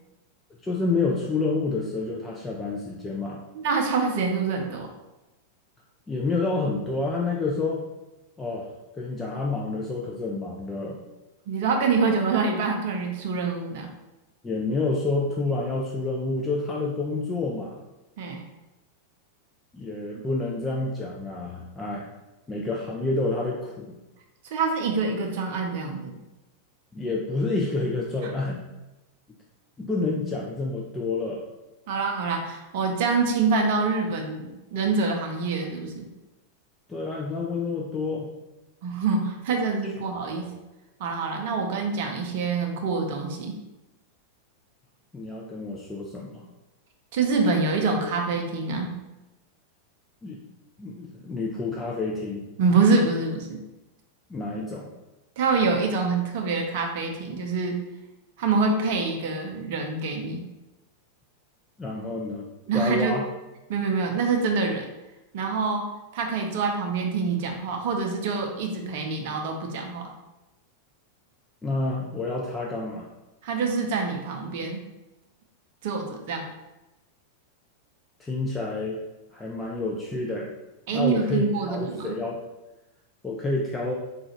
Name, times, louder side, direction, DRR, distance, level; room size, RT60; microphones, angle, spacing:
voice 1, 0.6-3.4 6.1-7.8 8.4-8.7 8.9-11.0 14.4-17.8 19.7-22.1 22.5-24.0 26.9-28.6 29.8-31.4 36.9-38.3 40.3-40.6 45.1-46.4 50.2-50.4 50.8-52.5 54.3-54.9 61.8-62.5 62.7-63.2 71.6-73.1 78.2-79.0 79.3-80.5 80.9-82.4 83.2-84.0, left 3 dB, 15° left, -3 dB, 0.4 m, -28 dB
voice 2, 3.5-4.9 11.5-13.9 18.2-18.4 24.4-26.1 31.9-36.1 38.8-40.5 41.0-43.6 47.1-48.9 52.6-53.6 55.4-57.8 58.4-60.4 62.7-63.2 63.7-64.8 65.3-65.8 66.1-70.1 73.4-74.8 75.8-76.4 80.9-82.2, right 4 dB, 50° right, 2 dB, 0.5 m, -25 dB
3.6 x 2.3 x 2.9 m, 1.0 s
figure-of-eight pair, 90°, 0 cm